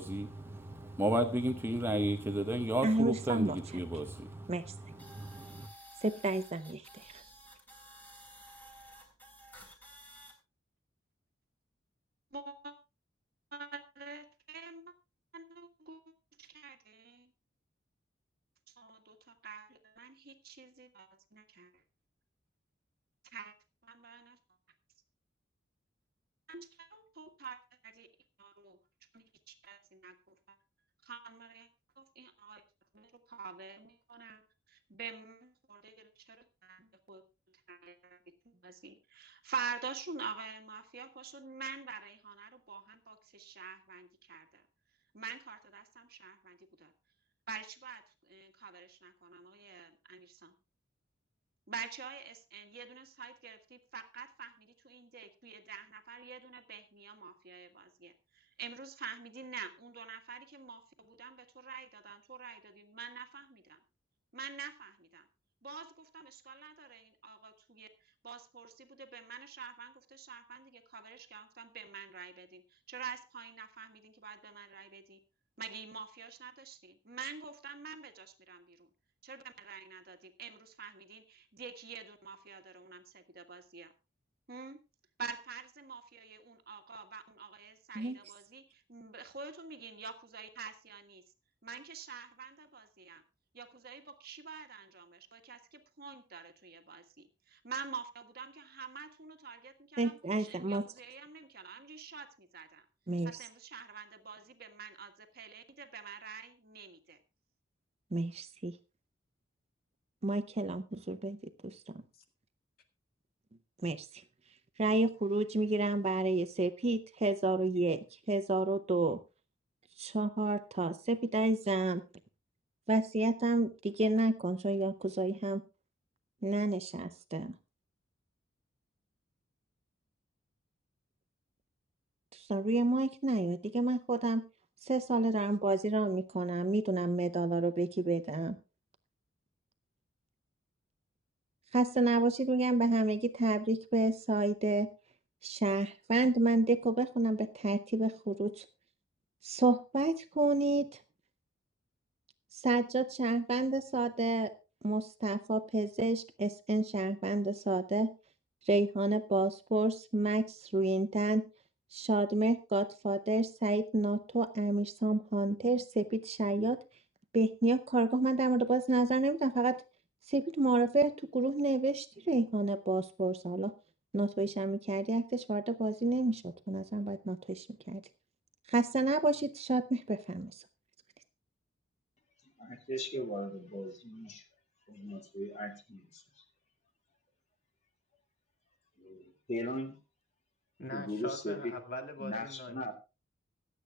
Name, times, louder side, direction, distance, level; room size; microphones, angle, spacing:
voice 1, 0.0-5.7, right 1 dB, 10° right, 0.9 m, -33 dB
voice 2, 2.8-3.6 4.5-4.6 6.0-7.2 88.0-88.2 100.0-100.8 103.1-103.3 108.1-108.8 110.2-111.4 111.6-111.8 113.8-114.0 114.8-118.0 118.3-119.2 120.0-122.0 122.9-125.6 126.4-127.5 132.3-134.4 134.8-138.6 141.7-144.9 145.4-148.7 149.4-150.9 152.5-154.5 154.8-158.1 158.7-161.5 161.9-166.8 167.3-169.8 170.3-173.7 174.1-178.0 178.7-180.6, right 2 dB, 35° right, 0.6 m, -30 dB
sound 1, 5.0-10.3, equal, 10° left, 3.4 m, -54 dB
voice 3, 12.3-12.7 13.5-14.9 15.3-16.0 16.4-17.3 18.7-21.8 23.3-23.5 23.8-24.4 26.5-28.1 28.4-28.8 29.1-30.6 31.0-31.7 32.0-32.6 32.9-37.2 37.7-38.2 38.4-44.6 45.1-46.9 47.5-50.5 51.7-63.8 64.3-65.2 65.6-75.2 75.6-78.9 79.2-83.9 84.5-84.8 85.2-91.2 91.6-93.2 93.5-102.8 103.2-107.2, right 5 dB, 55° right, 1.5 m, -47 dB
voice 4, 182.6-184.4 184.9-186.2 189.0-190.0 190.9-191.7 192.2-192.9, equal, 35° left, 2.2 m, -39 dB
voice 5, 190.8-192.9, left 1 dB, 55° left, 2.1 m, -42 dB
25.0 x 8.4 x 2.3 m
head